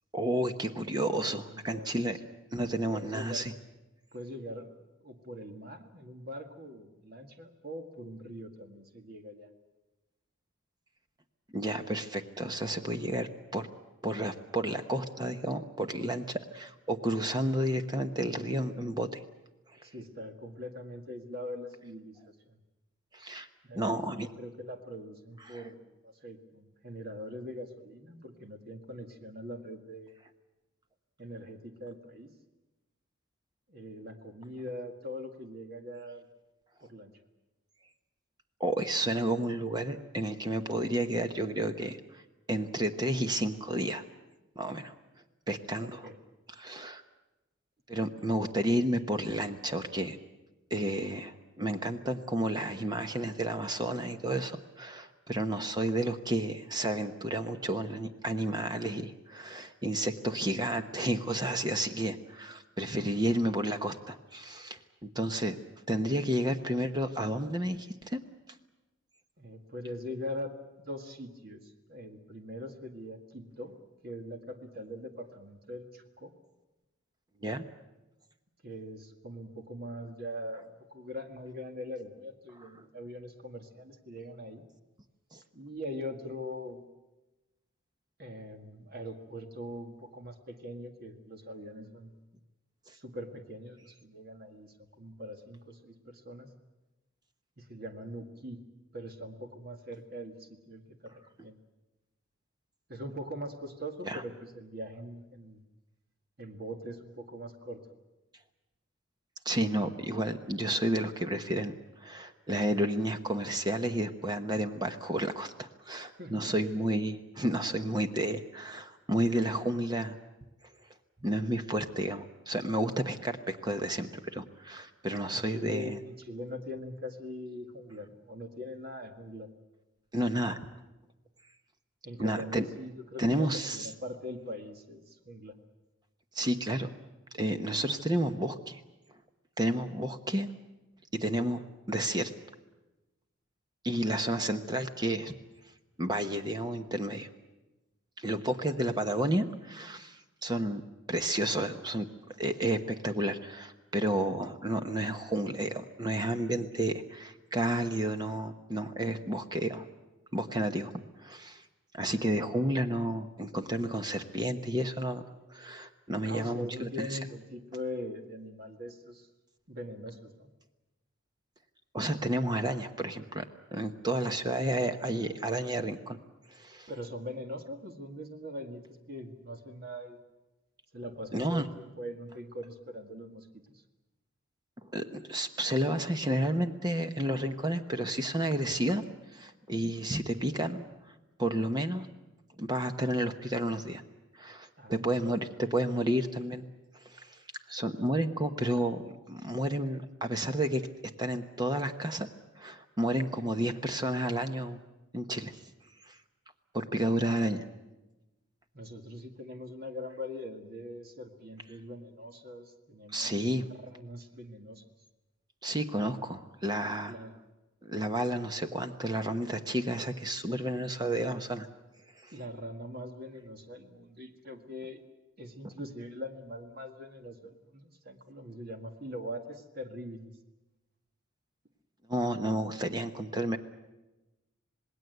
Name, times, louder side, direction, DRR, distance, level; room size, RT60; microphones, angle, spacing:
voice 1, 0.1-2.2 2.5-3.5 11.5-13.7 14.0-19.2 23.1-23.5 23.7-24.3 25.5-25.6 38.6-42.2 42.5-44.0 44.6-44.9 45.5-46.1 46.6-47.0 47.9-50.2 50.7-65.6 65.9-68.2 77.4-77.6 85.3-85.4 104.1-104.2 109.4-111.7 112.0-120.2 121.2-126.0 130.1-130.6 132.2-132.6 133.2-133.9 136.3-136.9 137.3-138.8 139.6-140.5 141.1-141.6 141.9-142.3 143.8-145.3 146.0-147.3 148.2-152.1 152.4-159.9 160.3-160.9 161.2-161.6 161.9-165.2 165.5-167.2 171.9-173.4 173.7-176.2 176.5-176.9 181.3-181.7 184.9-189.0 189.3-190.8 191.4-192.1 192.6-194.0 194.4-196.7 197.0-197.4 197.7-200.8 201.2-202.3 202.6-204.8 205.1-205.6 206.1-206.2 206.7-207.7 213.1-213.7 215.6-217.1 217.8-221.7 222.2-222.3 232.1-233.6, right 1 dB, 20° right, 8 dB, 1.0 m, -31 dB
voice 2, 1.5-2.2 2.9-3.5 4.1-4.7 5.0-9.5 19.8-22.6 23.6-30.1 31.2-32.3 33.7-36.3 36.8-37.1 45.8-46.2 69.4-73.7 74.0-76.3 78.6-84.6 85.5-86.8 88.2-92.2 93.0-96.5 97.6-98.6 98.9-101.6 102.9-105.6 106.4-107.8 116.2-116.8 125.3-129.5 132.0-135.5 166.2-169.3 169.7-170.5 176.9-180.2 180.9-183.8 194.8-195.5 208.7-213.4 213.7-214.8 217.1-217.4 222.3-225.0 225.4-230.3, left 1 dB, 45° right, 5 dB, 2.0 m, -42 dB
27.0 x 19.5 x 8.0 m, 1.1 s
head